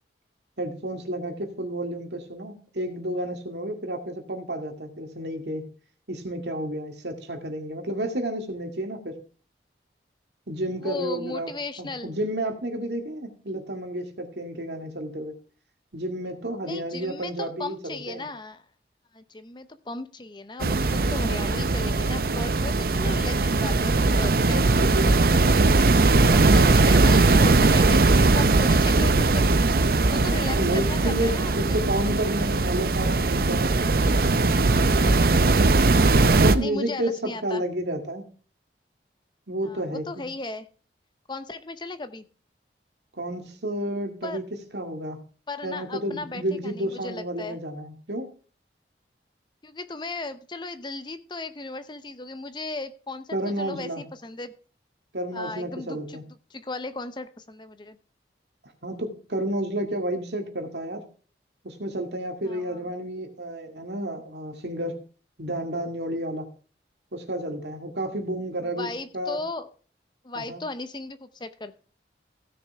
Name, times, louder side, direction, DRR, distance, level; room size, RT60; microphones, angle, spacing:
voice 1, 0.6-5.7 6.1-9.2 10.5-11.5 11.8-15.3 15.9-18.3 24.3-25.1 30.4-34.5 34.9-35.1 36.4-38.2 39.5-40.3 43.2-44.4 44.7-45.2 45.6-48.3 53.3-54.0 55.1-56.2 58.8-61.0 61.6-65.0 65.4-66.5 67.1-69.4 70.4-70.6, right 1 dB, 75° right, 5 dB, 2.2 m, -31 dB
voice 2, 10.8-12.1 16.6-18.6 19.1-25.2 26.3-29.5 29.8-31.8 36.1-37.6 39.6-40.7 41.3-42.2 44.2-44.4 45.5-47.6 49.6-54.5 55.3-56.2 56.5-58.0 62.4-62.9 68.6-69.7 70.2-71.8, left 2 dB, 25° left, 11 dB, 0.7 m, -36 dB
sound 1, 20.6-36.5, right 3 dB, 55° right, 0.6 m, -20 dB
15.5 x 6.7 x 3.4 m, 0.40 s
head